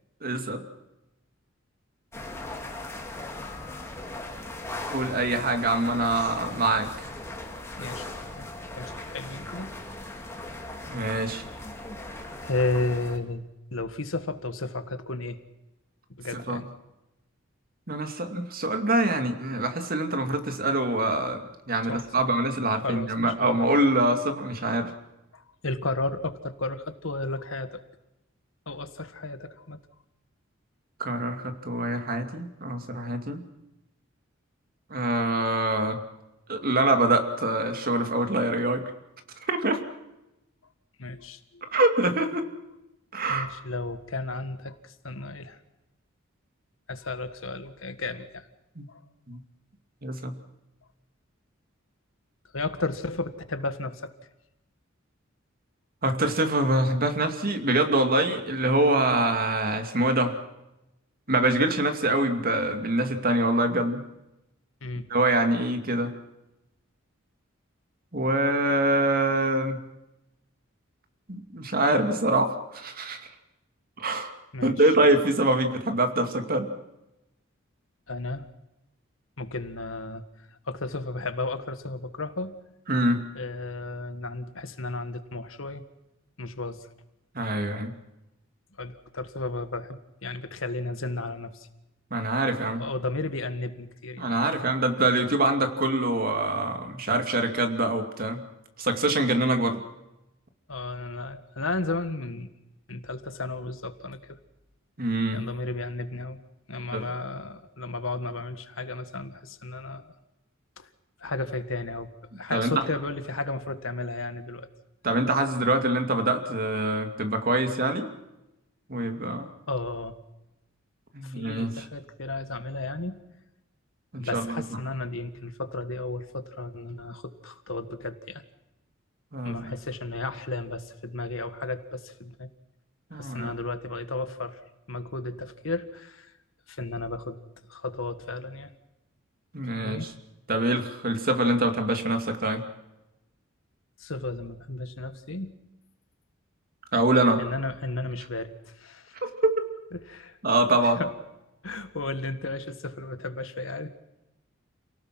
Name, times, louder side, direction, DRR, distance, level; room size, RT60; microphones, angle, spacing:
voice 1, 0.2-0.6 4.9-7.1 10.9-11.4 16.3-16.6 17.9-24.9 31.0-33.4 34.9-36.0 36.5-38.9 39.5-39.8 41.7-42.5 43.1-43.5 48.8-48.9 49.3-49.4 50.0-50.4 56.0-60.4 61.3-64.0 65.1-66.1 68.1-69.8 71.3-73.3 74.0-74.3 74.6-76.7 82.9-83.2 87.3-87.9 92.1-92.8 94.2-98.4 98.8-99.8 105.0-105.5 106.9-107.1 112.5-112.7 115.0-118.1 118.9-119.5 121.1-121.8 124.1-124.4 129.3-129.7 133.1-133.5 139.5-140.1 140.5-142.6 146.9-147.4 149.2-149.7 150.4-151.0, right 2 dB, 45° right, 7 dB, 2.5 m, -25 dB
sound 1, 2.1-13.2, left 2 dB, 15° left, 2.6 m, -38 dB
voice 2, 7.8-9.7 12.4-15.4 16.2-16.7 21.9-22.2 22.8-23.7 25.3-27.8 28.7-29.8 41.0-41.6 43.3-45.6 46.9-48.4 48.9-49.0 52.5-54.1 59.1-59.3 64.8-65.1 74.5-74.9 78.1-78.5 79.4-80.3 80.7-82.6 83.3-85.8 86.4-86.9 88.8-91.7 92.6-94.7 100.7-102.5 102.9-104.4 105.3-106.4 106.7-110.1 110.8-110.9 111.2-114.7 119.7-120.2 121.2-123.2 124.2-128.4 129.4-132.5 133.1-134.6 134.9-136.3 136.7-137.4 137.7-138.7 139.8-140.1 144.0-145.6 147.4-149.2 149.9-150.4 150.8-151.1 151.6-153.9, left 2 dB, 90° left, 10 dB, 1.7 m, -33 dB
28.5 x 18.0 x 6.1 m, 0.93 s
head